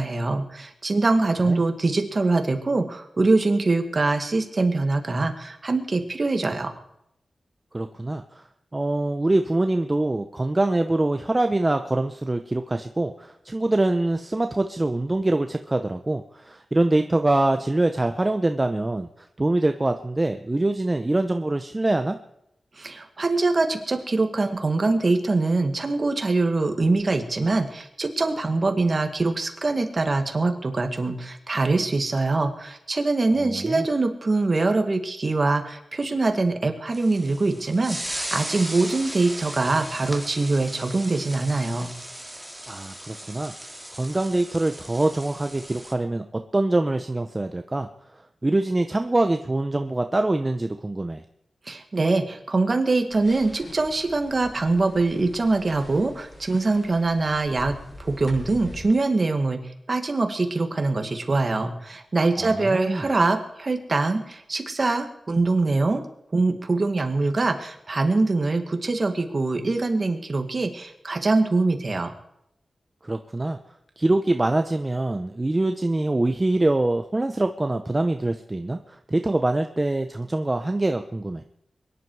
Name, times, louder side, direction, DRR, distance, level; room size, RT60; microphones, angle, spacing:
voice 1, 0.0-6.7 22.8-41.9 51.7-57.7 58.0-59.6 59.9-66.0 66.3-72.1, right 3 dB, 40° right, 6 dB, 2.0 m, -23 dB
voice 2, 7.7-8.4 8.7-22.2 33.4-33.8 42.7-43.5 43.9-47.9 48.1-51.2 62.4-63.1 73.0-73.6 74.0-81.4, right 2 dB, 25° right, 7 dB, 0.8 m, -24 dB
sound 1, 36.9-45.9, right 1 dB, 5° right, 2.3 m, -37 dB
sound 2, 53.1-58.8, left 1 dB, 25° left, 7.7 m, -44 dB
22.5 x 11.0 x 4.8 m, 0.79 s
wide cardioid pair, 95°, 0 cm